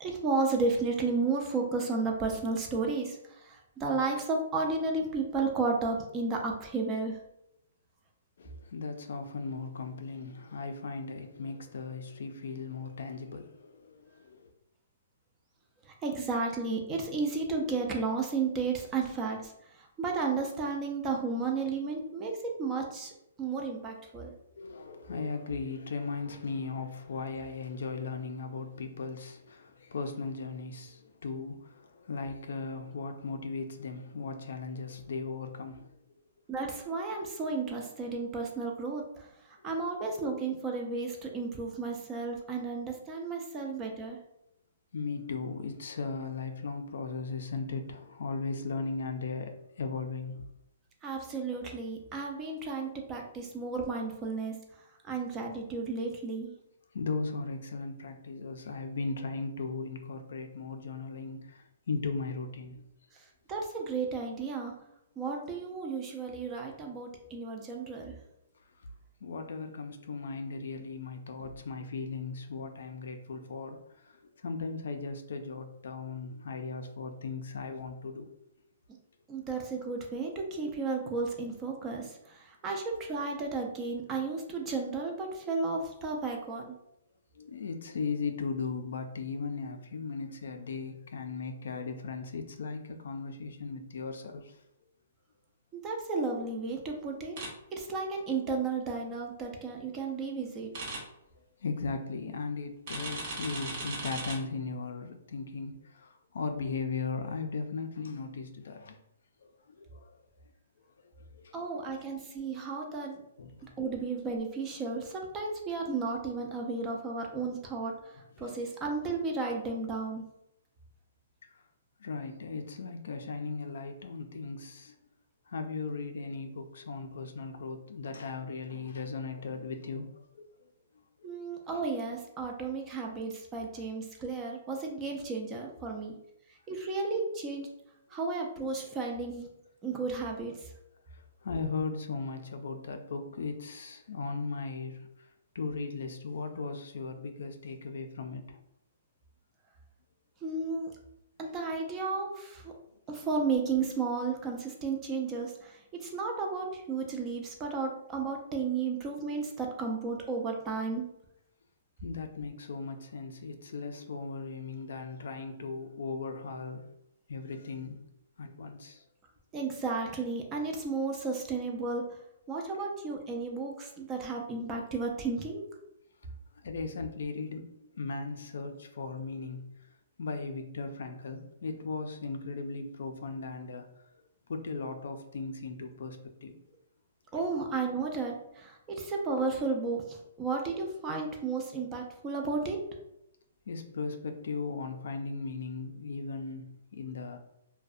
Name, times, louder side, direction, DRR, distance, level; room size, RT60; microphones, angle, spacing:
voice 1, 0.0-7.2 15.9-19.5 19.8-23.1 23.4-24.3 36.5-39.3 39.6-44.2 51.0-54.5 55.0-56.5 63.5-64.7 65.2-68.1 79.3-86.8 95.7-97.4 97.7-100.7 111.5-113.2 113.8-117.9 118.4-120.2 131.2-136.1 136.7-137.7 138.1-139.5 139.8-140.7 150.4-150.9 151.4-152.7 153.1-161.1 169.5-172.0 172.5-175.7 187.3-192.8, right 4 dB, 15° right, 1 dB, 0.3 m, -33 dB
voice 2, 8.4-14.5 24.6-36.0 44.9-50.5 56.9-62.8 67.6-67.7 68.8-68.9 69.2-78.3 87.3-94.6 101.4-109.0 109.4-110.2 111.3-112.0 113.4-113.7 117.9-118.0 118.4-118.6 121.4-121.6 122.0-125.0 125.5-130.5 130.9-131.3 133.8-133.9 141.1-148.6 162.0-166.9 167.3-168.0 168.4-169.0 176.6-179.7 180.2-183.9 184.5-186.6 193.7-197.4, left 4 dB, 75° left, 6 dB, 0.3 m, -37 dB
sound 1, 97.4-97.5 100.7-101.0 102.9-104.3, right 2 dB, 40° right, 0.7 m, -37 dB
2.5 x 2.1 x 2.4 m, 0.82 s
hypercardioid pair, 170°, 0 cm